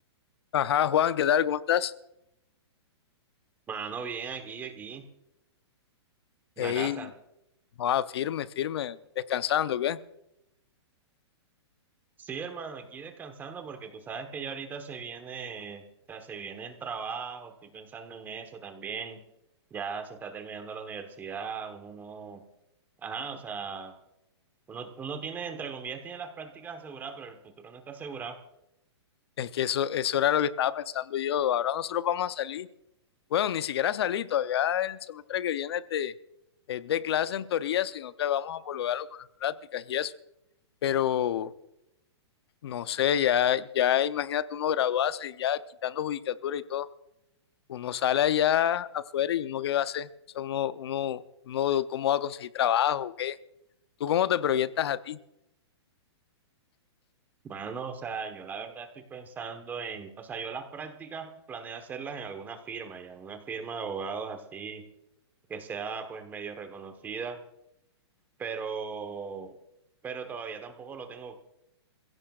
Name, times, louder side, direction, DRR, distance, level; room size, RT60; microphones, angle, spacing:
voice 1, 0.5-1.9 6.6-7.1 7.8-10.0 29.4-32.7 33.3-36.1 36.7-40.1 40.8-41.5 42.6-46.9 47.7-50.1 50.3-53.4 54.0-55.2, left 10 dB, 65° left, 16 dB, 0.6 m, -27 dB
voice 2, 3.7-5.0 6.6-7.1 12.2-19.2 19.7-22.4 23.0-24.0 24.7-28.4 57.4-64.8 65.5-67.4 68.4-69.6 70.0-71.4, right 5 dB, 10° right, 7 dB, 1.2 m, -38 dB
28.5 x 16.0 x 2.4 m, 0.85 s
hypercardioid pair, 160°, 15 cm